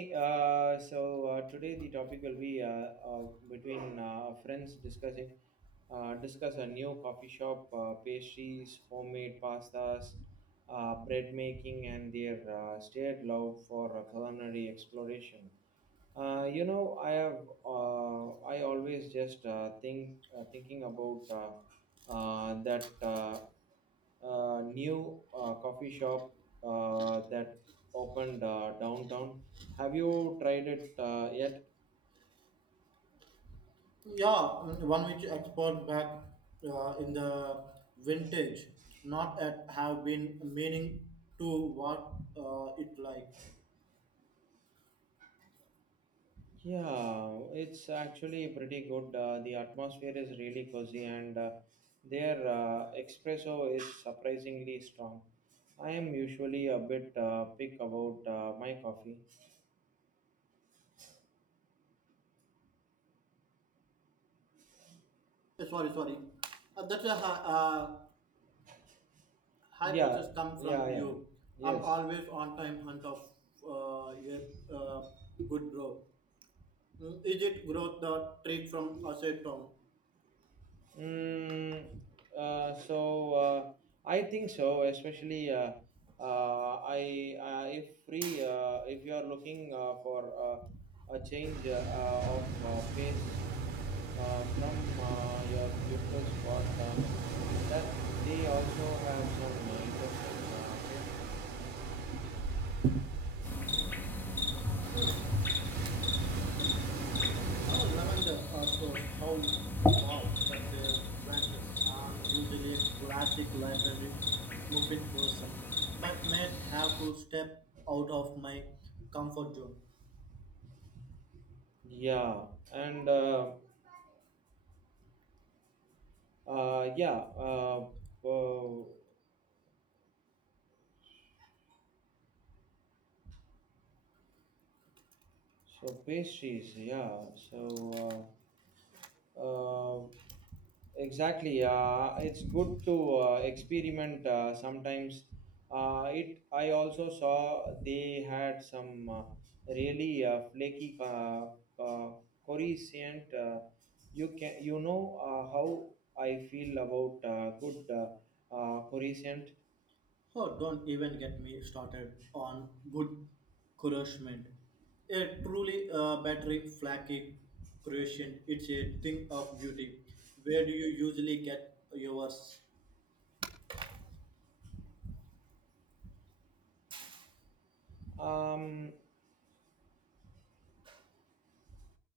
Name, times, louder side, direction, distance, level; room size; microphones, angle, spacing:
voice 1, 0.0-5.3 5.9-10.1 10.7-15.5 16.2-21.5 22.1-23.4 24.2-26.3 26.6-27.5 27.9-29.3 29.8-31.5 38.9-39.0 43.3-43.5 46.6-51.5 52.0-55.2 55.8-59.2 61.0-61.1 64.8-65.0 68.7-68.8 69.8-70.3 70.6-71.1 71.6-71.8 75.4-75.5 79.0-79.1 80.9-81.9 82.3-83.7 84.0-85.8 86.2-90.6 91.1-93.4 94.1-97.0 97.6-97.9 98.2-101.5 121.8-123.6 123.9-124.0 126.5-127.9 128.2-129.0 131.1-131.2 135.7-138.3 139.4-140.1 140.9-145.2 145.7-149.2 149.7-151.5 151.8-152.1 152.5-153.6 154.1-155.8 156.2-158.1 158.5-159.4 169.3-169.4 178.2-178.9, right 6 dB, 50° right, 2.0 m, -36 dB
voice 2, 34.0-36.3 36.6-38.7 39.0-43.3 65.6-68.1 69.7-71.2 71.6-73.3 73.6-75.1 75.5-76.0 77.0-79.7 81.5-81.6 88.2-88.5 103.7-103.8 104.9-105.3 105.8-105.9 107.7-114.3 114.7-115.6 116.0-117.6 117.9-118.8 119.1-119.8 137.9-138.0 139.0-139.1 142.4-142.7 147.7-147.8 149.1-149.2 160.3-163.3 163.8-164.6 165.1-170.0 170.4-172.6 173.4-174.0 174.7-175.1 176.9-177.3 180.9-181.0, right 4 dB, 30° right, 2.1 m, -38 dB
sound 1, 91.4-108.2, right 4 dB, 75° right, 3.6 m, -36 dB
sound 2, 103.4-117.1, left 2 dB, 10° left, 2.6 m, -35 dB
22.5 x 9.3 x 2.8 m
cardioid pair, 110°, 17 cm